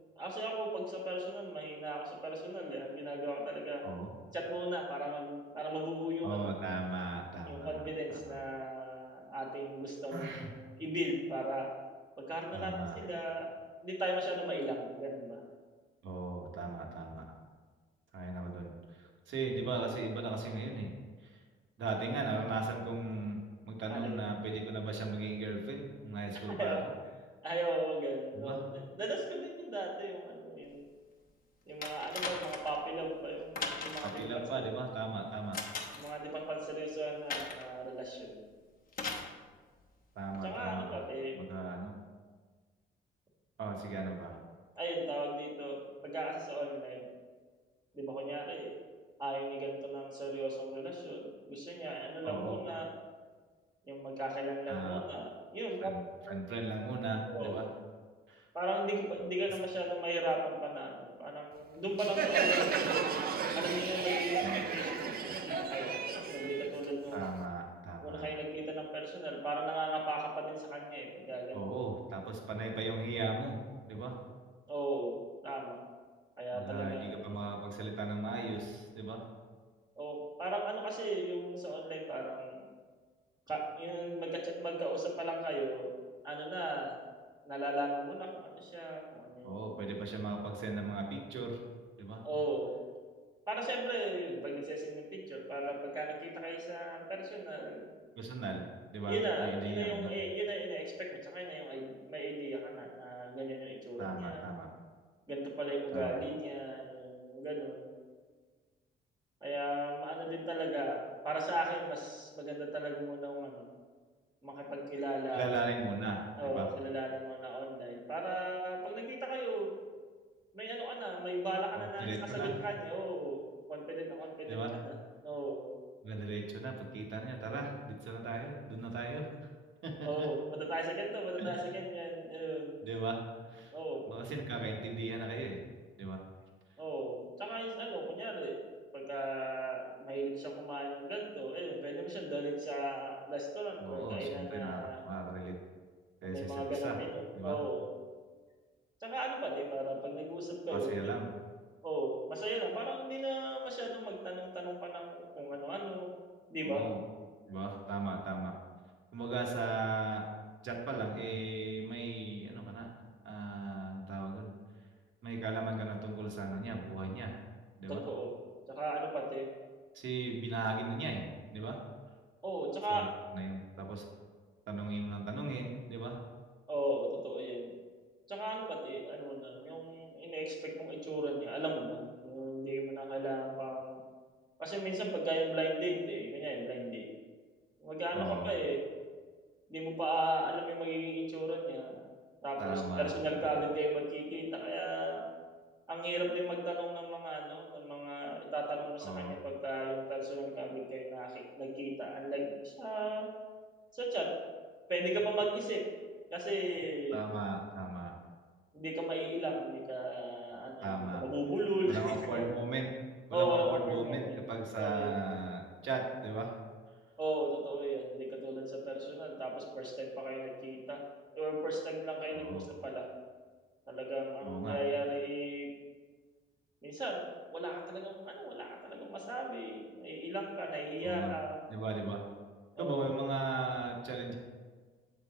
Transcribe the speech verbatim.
Actually ako 'pag sa personal mahina ako sa personal, eh. Ang ginagawa ko talaga Oo. chat muna para mag para mabuo yung Oo, ano, tama, yung tama, confidence na tama. ating gustong i-build para pagkaharap na natin Tama. sila, hindi tayo masyadong mailang, gano'n ba? Oo, tama, tama. Sang-ayon ako dun. Kasi 'di ba kasi iba na kasi ngayon, eh. Dati nga naranasan kong Ano magtanong yun? na puwede ko na ba siyang maging girlfriend nung high school pa ako. Ay, oo, gano'n, 'Di ba? oo. Na danas ko din yun dati yung ano, yung yung mga ano ba, mga puppy love pa yung yung mga 'di Puppy pa love pa, 'di ba? Tama, tama. mga 'di pa panseryosohan na na relasyon. Tama, Tsaka tama ano ka. pati Kumbaga ano Oo, sige ano pa? Ayun, tawag dito, pagka kasi sa online, 'di ba kunyari ayaw ni gan'to ng seryosong relasyon, gusto niya ano lang Oo. muna, yung magkakilanlan Ah, muna, yun friend parang friend-friend lang muna, 'di ba? Oo. Parang hindi ka pa hindi ka na masyadong mahirapan pa na ano, parang dun pa lang sa online alam niyo yung mahirap hindi katulad nung Tama, una kayo tama. nagkita ng personal parang nangangapa ka pa din sa kanya, eh, pagka gano'n. Oo, tapos panay pa yung hiya mo, 'di ba? Oo, tama. Kaya Kumbaga talaga hindi ka pa makakapagsalita ng maayos, 'di ba? Oo, parang ano kasi yung sa online parang ka yung magka-chat magkausap pa lang kayo, ano na, nalalaman mo na kung ano siya, kung ano yung Oo, puwede pa siya makapag-send ng mga picture, 'di ba? Oo. Para siyempre yun 'pag nagse-send ng picture para pagka nagkita kayo sa personal Personal, 'di yun ba? na May yun na ideya ka yung, na. eh, yun na ine-expect mo tsaka yun na yung id may ideya ka na na ganyan yung itsura Tama, niya, tama. gan'to pala yung Tama. ugali niya, yung gano'n. Kaya maano din talaga, para sa akin mas maganda talaga munang ano, makipagkilala Kilalanin muna, 'di ba? oo, kilalanin muna online para 'pag nagkita kayo, may ano ka na, may bala ka na na Oh, diretso na. sasagutin, oo, confident na 'Di confident ba? ka na, oo. Hanggang diretso na pagkita niyo, "Tara, ditso na tayo, dun na tayo." Oo, punta tayo sa gan'to, punta tayo sa ganyan, ayun. 'Di ba? Oo. Baka kasi nagkakaintindihan na kayo, eh, 'di ba? Oo, tsaka is ano kunyari pagka mahilig siyang kumain ng gan'to, ayun puwede mo siyang dalhin sa restaurant or Oo, kainan siyempre na nakaka makaka-relate kayo may sa mga isa't isa, gano'ng menu, 'di ba? oo. Tsaka ano pa din para 'pag nag-uusap kayo Masaya lang. oo, masaya lang parang hindi na masyadong magtanong-tanong pa ng kung ano-ano, 'di ba? Oo, 'di ba? Tama, tama. Kumbaga sa chat pa lang, eh, may ano ka na, ah, anong tawag dun, may kaalaman ka na tungkol sa ano niya, buhay niya, 'di ba? Totoo, tsaka ano pati Kasi binahagi na niya, eh, 'di ba? Oo, tsaka So, ngayon tapos tanungin mo ng tanungin, 'di ba? Oo, totoo yun. Tsaka ano pati, ano na, yung ine-expect mong itsura niya alam mo na, yung hindi mo na kailangan pang kasi minsan pagka yung blind date, eh, kunyari blind date, mag-aano ka pa, Oo. eh, di mo pa alam yung magiging itsura niya, tapos Tama, personal kaagad tama. kayo magkikita kaya ang hirap din magtanong ng mga ano, ng mga itatanong mo sa kanya Oo. pagka yung personal kaagad kayo naki nagkita unlike sa sa chat, puwede ka pa mag-isip kasi Tama, tama. hindi ka maiilang, hindi ka ano, hindi ka Tama. mabubulol, Walang hindi ka awkward moment, oo, walang walang awkward awkward moment moment, kapag sa oo. chat, 'di ba? Oo, totoo yan, hindi katulad sa personal tapos first time pa kayo nagkita or first time lang kayo Oo. nag-usap pala, talagang ang Oo nga. nangyayari minsan wala ka talagang ano, wala ka talagang masabi, naiilang ka, Oo nahihiya nga, ka. 'di ba, 'di ba? Ikaw ba may Oo. mga challenge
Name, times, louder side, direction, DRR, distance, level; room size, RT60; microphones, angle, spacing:
voice 1, 0.2-3.9 4.3-6.5 7.4-11.7 12.2-13.5 13.8-15.4 23.9-24.2 26.5-26.8 27.4-30.8 31.7-34.6 35.9-38.4 40.4-41.4 44.8-47.1 47.9-48.7 49.2-52.9 53.8-55.9 56.2-56.6 57.3-57.6 58.5-63.2 63.5-67.3 68.0-71.7 74.7-75.1 75.4-75.8 76.4-77.3 80.0-82.7 83.5-85.9 86.2-86.9 87.4-89.8 92.2-92.7 93.5-97.9 99.1-104.5 105.3-107.9 109.4-113.7 114.4-115.5 116.4-119.7 120.5-123.4 123.7-124.9 125.2-125.7 130.0-132.7 133.7-134.0 136.8-138.6 138.9-145.0 146.2-147.8 149.0-151.1 151.8-156.1 156.5-156.8 167.9-168.3 168.7-169.4 172.4-173.1 176.7-177.7 178.3-184.0 184.6-187.0 187.8-188.8 189.7-192.1 192.4-195.3 195.9-203.3 203.9-204.3 204.9-205.8 206.3-207.2 208.7-212.5 213.3-214.4 214.8-215.1 217.2-221.0 221.3-223.1 223.9-225.7 226.8-231.6 232.7-233.2, right 1 dB, 20° right, -3 dB, 1.5 m, -37 dB
voice 2, 3.8-4.2 6.2-7.8 8.1-8.4 10.1-10.5 12.5-13.0 16.0-17.4 18.1-18.7 19.0-20.9 21.2-21.4 21.8-23.4 23.6-26.9 28.3-28.6 34.0-35.6 40.1-41.0 41.3-42.0 43.6-44.4 52.2-52.6 54.7-55.0 55.8-56.0 56.3-57.7 58.3-58.5 64.4-64.6 67.1-68.3 71.5-73.6 73.8-74.2 76.5-79.2 89.4-91.6 92.0-92.2 98.2-98.6 98.9-100.1 104.0-104.7 105.9-106.2 115.3-116.7 121.7-122.5 124.5-124.8 126.0-129.5 129.8-130.3 131.4-131.7 132.8-133.8 134.1-135.6 136.0-136.2 143.8-145.6 146.2-147.0 147.3-147.6 150.7-151.3 156.6-157.0 157.5-158.5 159.1-160.2 160.6-162.9 163.2-164.5 165.2-167.4 167.8-168.0 169.9-171.8 172.9-173.1 173.3-174.0 174.7-176.2 188.1-188.5 192.6-193.5 199.0-199.3 207.1-208.1 210.8-211.2 211.8-212.9 213.3-216.5 222.3-222.6 224.4-224.8 231.0-231.3 231.7-232.2 232.8-234.4, right 3 dB, 70° right, 1 dB, 1.2 m, -38 dB
sound 1, 31.8-32.8 33.6-34.2 35.5-36.1 37.3-37.7 38.9-39.3 40.3-40.4, left 4 dB, 45° left, 1.0 m, -39 dB
Crowd, 62.0-67.4, right 6 dB, 50° right, 0.5 m, -34 dB
7.8 x 3.8 x 4.2 m, 1.4 s
cardioid pair, 90°, 20 cm